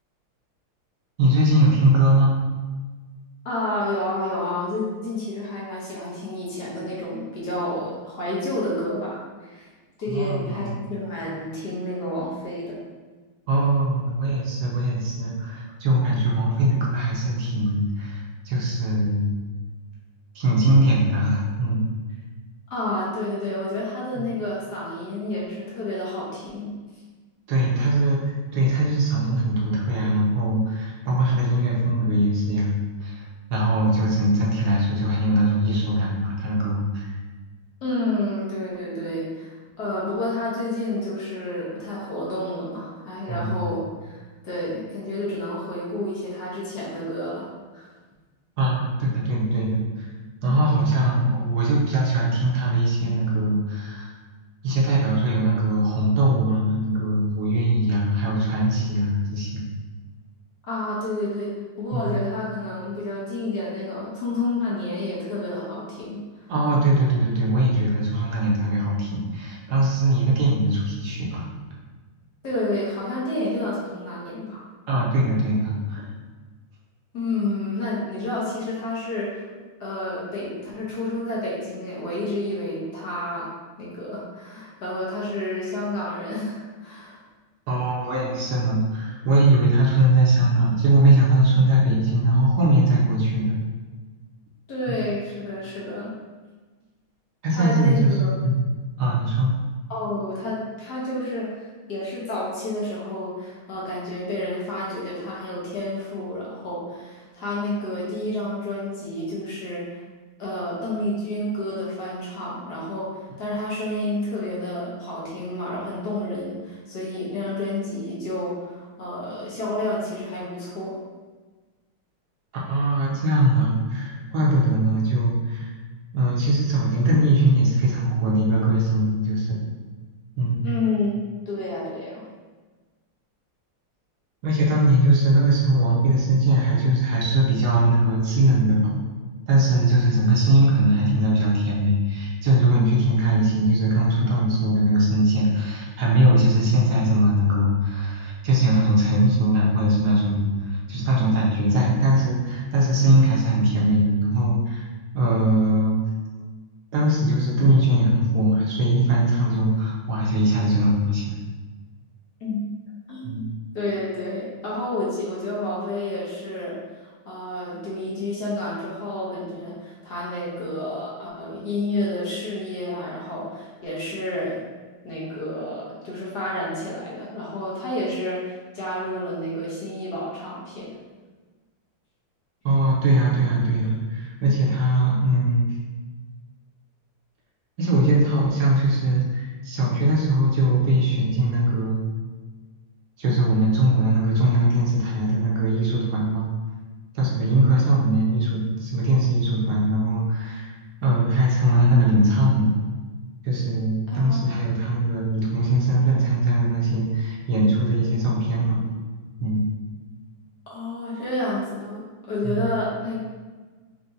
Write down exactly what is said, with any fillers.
你最近有听歌吗？啊，有啊有啊，我最近其实还蛮喜欢听以前的那种比较怀旧的歌吧。最近还挺哦喜欢听那个王菲的。哦，我也是，我也是，就我感觉王菲的歌还是挺，就是挺经典的。嗯啊，对对对，我觉得她的那嗯，个嗓音也是特别的好听。对，她是，对，她就是嗓音很独特呀，然后包括她的音乐风格也是呀，然后就整整体来说就很有那种艺术感吧，她的歌。嗯，对对对，呃，不过她最近就是不太活动了嘛，哎，然哦后对，感觉就只能回顾一些她之前的歌了。啊，对的对的对的。然后好像我我就比较喜欢听她的一些那个一些代表作有那个《红豆》啊，那个《我愿意》呀，还有《传奇》呀这些。啊，对对对，不过我觉嗯，得他可能比较经典的那个《匆匆那年》也特别的好听。哦，对对对对对，我也觉得《匆匆那年》特别好听，当时是一个电影的主题曲吧。对，好像电影就叫《匆匆那年》吧。啊，对的对的。嗯，那你知道其实他是，呃，北，他是出生在北京诶，我一直以为他那个，呃，他是香港人。哦，我也是呢，我也以为他出生在香港，结果没想到出生在北京，然后后面再过去的。嗯，对，是的，是的，他甚他至就是，那个。嗯，啊，你说。哦，他他就是也是早期的时候，呃，感觉被人发掘，觉得他很有天赋。然后他那个第一张专辑就是呃邓丽君歌的翻唱，然后但是他声音特别的好听嘛，然后很动人，所以那张专辑就呃销量其实还不错。啊，这样啊，怪不得呢，就，嗯、其实早年邓丽君也是非常火的一个歌手呢，就是。嗯。嗯，对呀，对呀。而且当年就是那个时候，王菲的声线还就是还是比较那个滋润的吧，但是就是整个声音可能还听着比较甜美。就如果你去听她以前就是刚出道的时候的那个声线，还没有就是现在这么那个，就是有那种成熟感或者是那种就是那种感觉在，但是但是声音还是很甜美的。然后呃，当时就是邓丽君也很火嘛，所以一翻唱就哇就一下子就能火起来。嗯。对对，然后我记，我觉得王菲也是，呃，就移居香港之后，感觉她那个呃音乐的事业啊，然后也是那个就是发展起来的，然后她也是加入了那个新艺宝唱片。哦，对呀，对呀，对呀，而且他，嗯，而且我记得他好像就是小学的时候就被选进那个，就是我们中国的那个中央电视台的那个艺术团嘛，叫什么银河少年艺术什么电视艺术团，然后，呃，他还成为了那个领唱呢，就是当时还有他那个以童星身份参加的那些演出的一些照片嘛。嗯哦，这样子，我觉嗯。得那。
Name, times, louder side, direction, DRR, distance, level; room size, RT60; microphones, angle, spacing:
voice 1, 1.2-2.4 10.1-10.8 13.5-19.3 20.3-21.9 24.1-24.2 27.5-28.2 28.5-32.7 33.0-37.1 43.3-43.8 48.6-50.1 50.4-54.1 54.6-59.6 61.9-62.2 66.5-71.5 74.9-76.1 87.7-93.5 94.9-95.0 97.4-98.6 99.0-99.5 122.7-125.7 126.1-129.6 130.4-130.7 134.4-139.0 139.5-154.9 155.1-156.0 156.9-161.3 163.2-163.4 182.6-185.6 187.8-192.0 193.2-196.5 197.1-200.7 201.0-202.8 203.4-208.8 209.4-209.7 212.4-212.6, right 1 dB, 60° right, -4 dB, 1.1 m, -20 dB
voice 2, 3.4-9.7 10.0-12.8 22.7-26.7 37.8-47.9 60.7-61.5 61.8-66.5 72.4-74.6 77.1-79.5 79.8-87.2 94.7-96.2 97.5-98.3 99.9-110.0 110.4-120.9 130.6-132.3 162.4-162.6 163.1-163.4 163.7-174.6 175.0-181.0 204.1-204.4 210.7-213.2, left 1 dB, 60° left, -6 dB, 1.3 m, -30 dB
4.5 x 3.2 x 2.6 m, 1.3 s
omnidirectional pair, 2.4 m